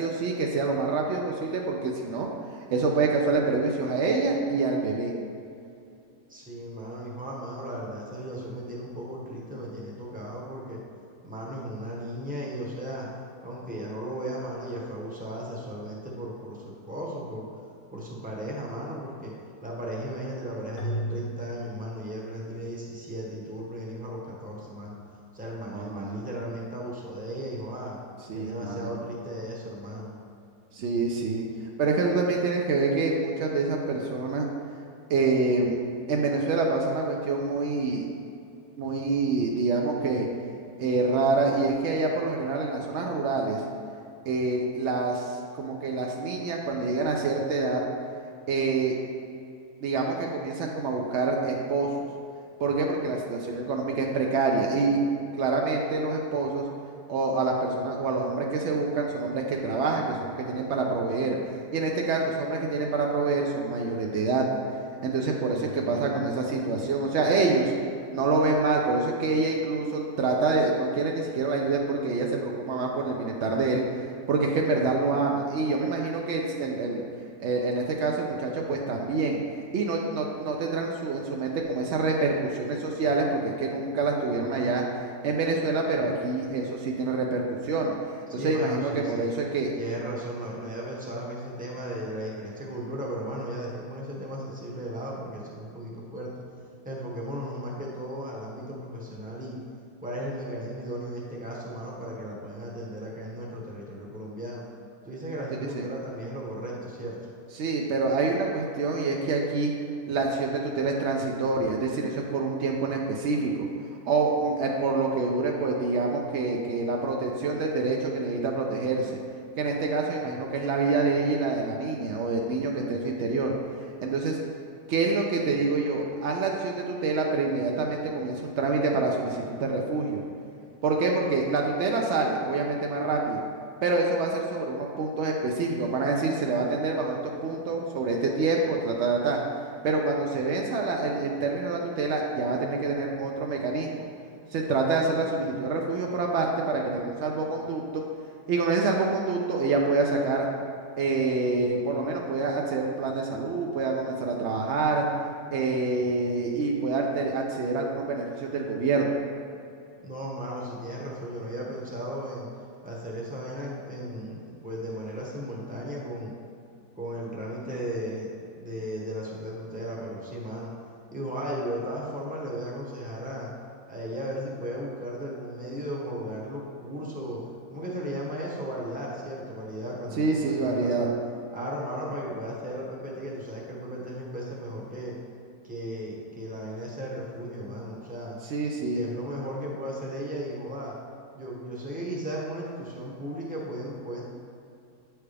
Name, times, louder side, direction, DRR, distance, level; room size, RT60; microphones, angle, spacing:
voice 1, 0.0-2.3 2.7-5.1 25.7-26.3 28.3-28.9 30.7-31.4 31.8-34.5 35.1-35.8 36.1-38.1 38.8-40.3 40.8-43.6 44.3-47.8 48.5-49.0 49.8-51.9 52.6-55.0 55.4-56.6 57.1-61.4 61.7-64.5 65.0-67.7 68.1-73.8 74.3-77.0 77.4-79.4 79.7-84.8 85.2-88.0 88.3-89.7 105.7-105.9 107.5-109.7 110.1-113.7 114.1-119.1 119.6-123.5 124.0-124.4 124.9-130.2 130.8-133.4 133.8-137.2 137.4-139.4 139.8-143.9 144.5-148.0 148.5-150.5 151.0-155.0 155.5-159.2 180.2-181.1 188.5-189.0, right 3 dB, 70° right, 0 dB, 0.6 m, -26 dB
voice 2, 6.3-10.8 11.2-13.1 13.4-17.5 17.9-19.3 19.6-28.0 28.3-30.1 65.5-66.3 88.3-89.3 89.8-96.3 96.8-99.6 100.0-104.6 105.0-107.2 160.0-162.5 162.8-166.3 166.9-168.3 168.5-170.7 171.1-173.5 173.9-177.4 177.7-181.1 181.5-185.2 185.6-188.4 188.9-190.9 191.3-194.2, equal, 10° right, -4 dB, 0.6 m, -36 dB
Keyboard (musical), 20.8-23.0, equal, 65° left, 0.5 m, -36 dB
8.3 x 4.5 x 3.3 m, 2.6 s
omnidirectional pair, 1.8 m